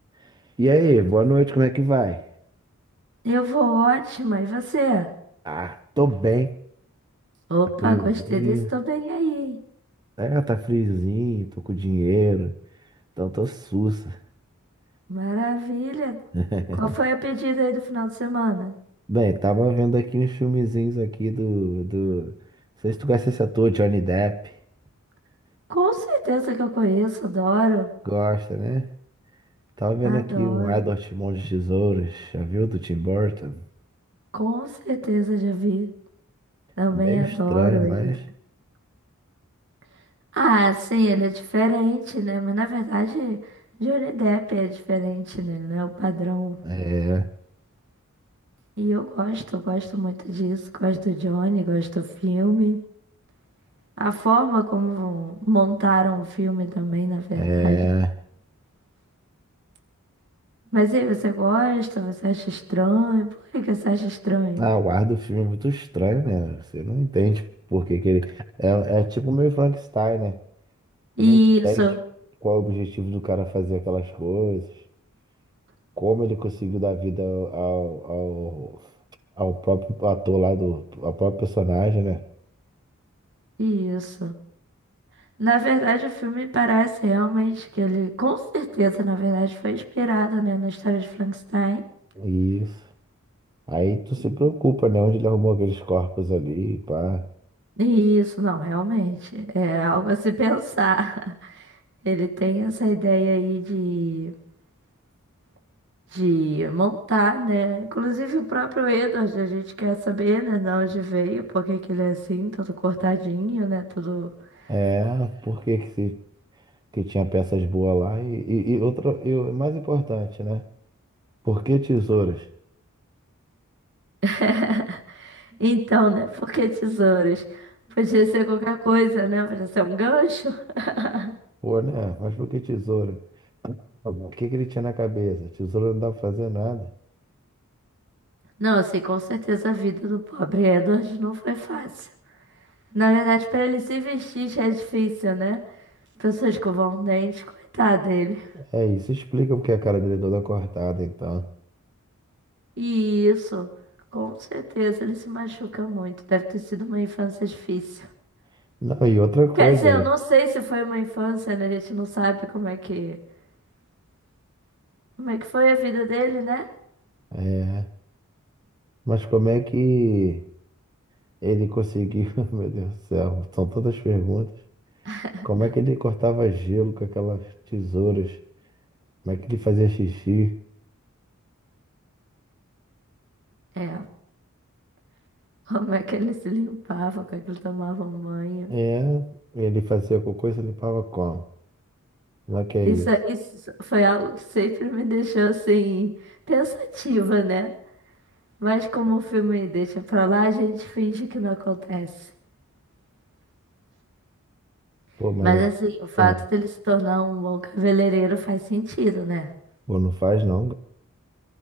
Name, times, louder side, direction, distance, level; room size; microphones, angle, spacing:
voice 1, 0.6-2.2 5.5-6.5 7.8-8.7 10.2-12.5 13.2-14.2 16.3-16.9 19.1-22.3 22.8-24.6 28.1-28.9 29.8-33.6 36.9-38.2 46.6-47.3 57.3-58.1 64.6-67.4 67.7-70.4 71.2-71.8 72.4-74.7 76.0-78.9 79.4-82.2 92.2-92.8 93.7-97.3 114.7-116.2 116.9-120.6 121.4-122.5 131.6-133.2 133.6-133.8 134.0-136.9 148.5-151.4 158.8-160.0 167.3-167.8 169.1-170.4 171.4-174.5 175.4-178.4 179.3-180.5 188.7-191.4 192.5-193.1 205.2-205.6 206.2-206.3 209.9-210.7, right 1 dB, 20° right, 0.6 m, -23 dB
voice 2, 3.2-5.1 7.5-9.6 15.1-16.2 16.8-18.7 25.7-27.9 30.0-30.8 34.3-35.9 36.8-38.1 40.3-43.4 43.8-46.6 48.8-52.8 54.0-57.8 60.7-64.7 71.2-72.0 83.6-84.3 85.4-91.8 97.8-101.7 102.0-104.3 106.1-114.3 124.2-127.7 128.0-131.4 138.6-142.1 142.9-145.6 146.2-147.4 147.7-148.5 152.8-153.7 154.1-158.1 159.6-163.2 165.2-166.6 175.0-175.4 183.8-184.0 185.7-188.7 192.8-193.4 193.8-197.7 198.6-202.1 205.4-209.5, right 2 dB, 55° right, 1.7 m, -23 dB
24.5 x 14.5 x 3.8 m
head